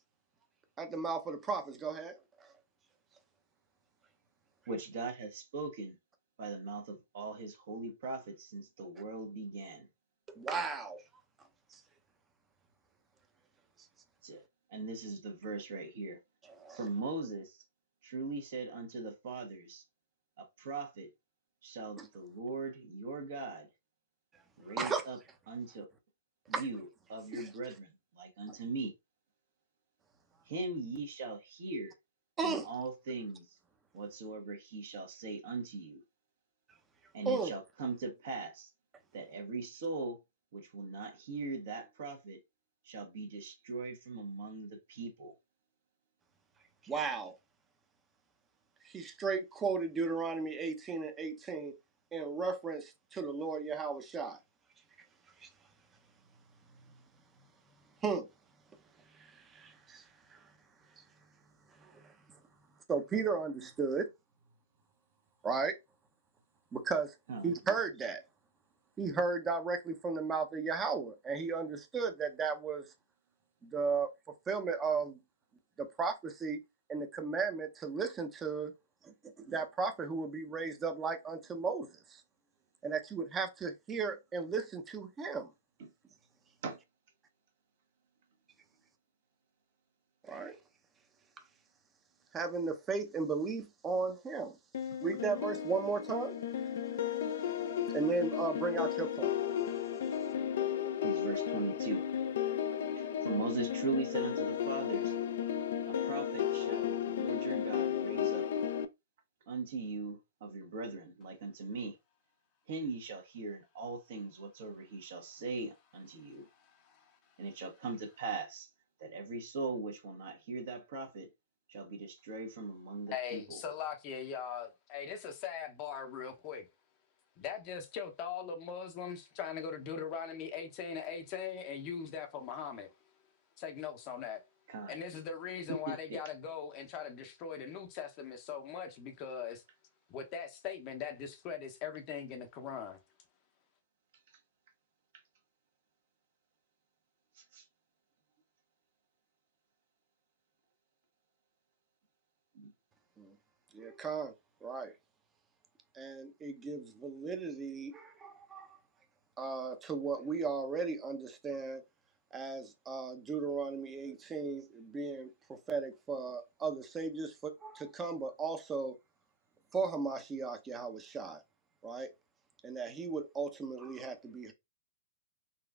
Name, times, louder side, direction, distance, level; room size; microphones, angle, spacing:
voice 1, 0.8-2.5 10.3-11.0 11.7-11.8 16.6-16.8 22.0-22.1 24.8-25.0 26.5-26.6 27.3-27.5 32.4-32.7 37.3-37.5 46.8-47.3 48.8-51.8 52.1-54.4 55.4-55.5 58.0-58.3 59.1-60.5 61.7-62.1 62.9-64.1 65.4-65.8 66.7-67.1 67.4-68.2 69.0-72.8 73.6-74.1 74.5-75.2 75.8-76.6 76.9-78.7 79.0-82.2 82.8-85.5 90.2-90.6 92.3-94.6 95.0-96.4 97.9-99.3 153.2-153.4 153.7-154.3 154.6-154.9 155.9-158.7 159.4-161.8 162.3-168.9 169.7-171.4 171.8-172.1 172.6-174.5, right 4 dB, 20° right, 0.7 m, -35 dB
voice 2, 4.7-6.0 6.4-9.9 14.2-14.4 14.7-16.2 16.7-17.6 18.0-19.8 20.4-21.1 21.6-23.7 24.6-25.2 25.5-25.9 26.5-28.9 30.5-31.9 32.4-33.5 33.9-36.0 37.1-38.7 39.1-40.2 40.5-42.4 42.8-45.3 67.3-67.5 85.8-85.9 86.6-86.8 101.0-102.1 102.9-105.1 105.8-108.5 109.5-112.0 112.7-116.5 117.4-118.7 119.0-121.3 121.7-123.6 134.7-135.0 135.7-136.2 147.3-147.6 152.5-152.7, right 3 dB, 60° right, 1.1 m, -40 dB
sound 1, 94.7-108.9, left 9 dB, 65° left, 0.5 m, -34 dB
voice 3, 116.6-116.9 123.1-126.7 127.4-132.9 133.6-134.4 134.9-139.6 140.1-143.0, left 7 dB, 40° left, 0.8 m, -41 dB
4.0 x 2.4 x 2.4 m
hypercardioid pair, 110°, 0 cm